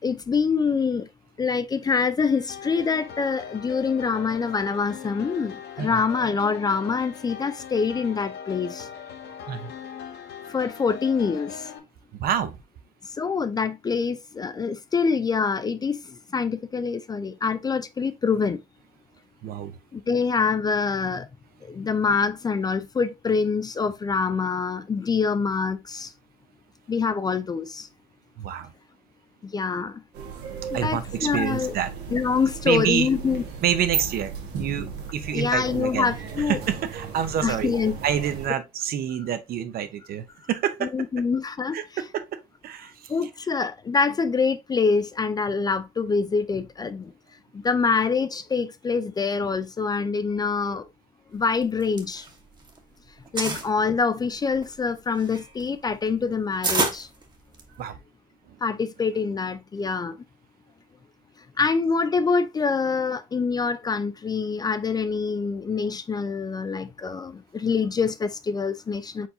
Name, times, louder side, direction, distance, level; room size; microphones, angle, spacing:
voice 1, 0.0-1.1 1.4-8.9 10.5-11.7 13.2-18.6 19.9-21.3 21.6-26.1 26.9-27.9 29.4-30.0 30.7-31.7 32.1-33.4 35.3-36.6 37.4-38.0 40.8-41.8 43.1-47.1 47.5-50.9 51.3-52.3 53.3-57.1 58.6-60.2 61.6-69.3, left 5 dB, 25° left, 0.4 m, -25 dB
sound 1, 2.2-11.8, left 8 dB, 75° left, 0.8 m, -40 dB
voice 2, 12.2-12.6 19.4-19.8 28.4-28.7 30.7-31.9 32.6-33.1 33.6-37.7 38.0-40.9 41.7-43.3 53.4-53.6 57.8-58.0 58.5-58.6, right 9 dB, 60° right, 0.7 m, -28 dB
sound 2, 30.1-38.5, right 7 dB, 80° right, 1.3 m, -35 dB
sound 3, 51.6-52.8 53.1-53.7 54.3-57.9, right 3 dB, 25° right, 1.1 m, -29 dB
4.5 x 4.0 x 2.7 m
cardioid pair, 110°, 17 cm